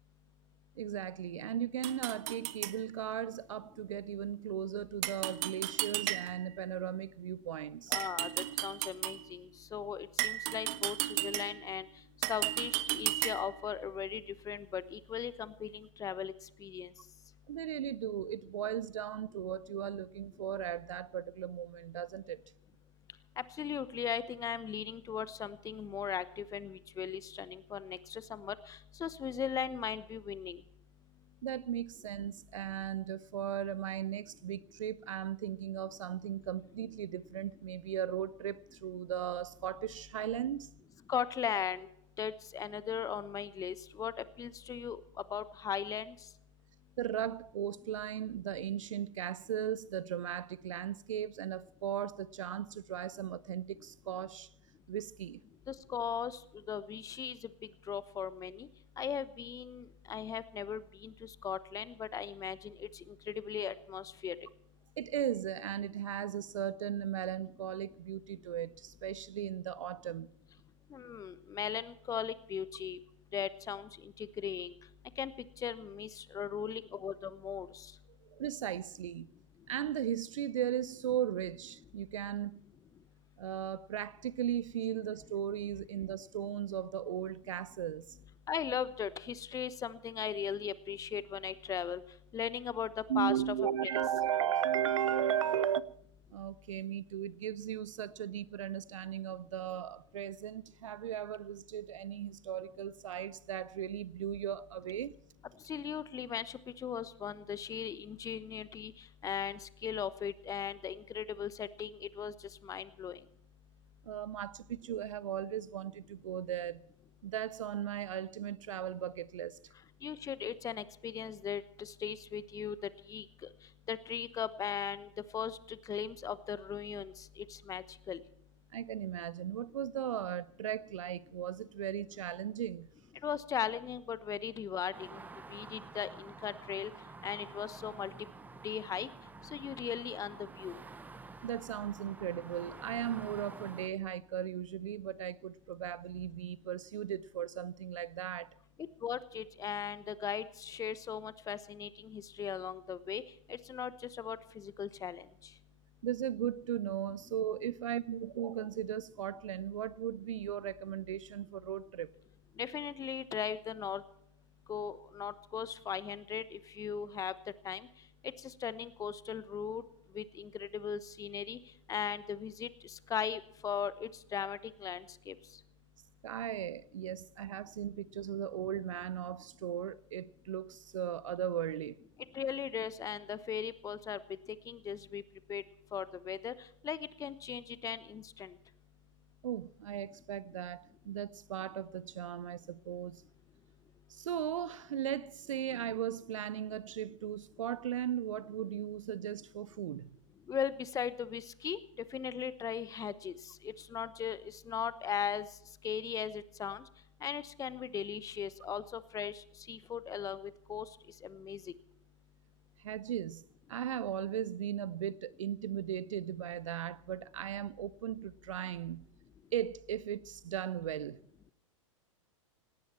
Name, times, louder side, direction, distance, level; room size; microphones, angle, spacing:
voice 1, 0.8-8.0 17.5-22.4 31.4-40.7 47.0-54.5 54.9-55.4 65.0-70.3 78.2-79.3 79.7-82.6 83.4-88.2 93.1-95.9 96.3-105.1 114.0-116.8 117.2-119.6 128.7-132.9 141.4-148.5 156.0-162.1 176.2-182.0 189.4-193.2 194.1-200.1 212.8-213.4 213.7-219.0 219.5-221.2, right 10 dB, 70° right, 0.6 m, -37 dB
sound 1, 1.8-2.8 5.0-6.6 7.9-9.3 10.2-11.7 12.2-13.6, right 18 dB, 45° right, 1.0 m, -35 dB
voice 2, 7.9-11.8 12.3-16.3 16.6-16.9 23.4-30.6 41.1-41.9 42.2-44.1 44.4-45.0 45.3-46.1 55.7-56.4 56.7-57.4 57.9-58.7 59.0-64.3 70.9-73.0 73.3-74.7 75.2-75.3 75.6-77.9 88.5-92.0 92.3-92.9 93.2-93.3 93.8-93.9 105.7-108.9 109.2-112.3 112.6-113.2 120.0-122.8 123.1-123.2 123.9-128.2 133.2-135.2 135.5-136.9 137.2-138.1 138.6-139.1 139.5-140.8 148.8-153.2 153.5-155.2 162.6-164.0 164.7-167.3 167.6-167.8 168.2-169.8 170.1-171.6 171.9-175.3 182.3-184.2 184.7-185.2 185.5-185.6 185.9-186.5 186.8-188.5 200.5-201.8 202.1-203.3 203.6-205.5 205.8-206.8 207.2-210.9 211.2-211.6, left 8 dB, 20° left, 1.0 m, -38 dB
sound 2, 134.9-143.9, right 4 dB, 10° right, 0.9 m, -50 dB
18.0 x 17.5 x 4.4 m
hypercardioid pair, 105°, 17 cm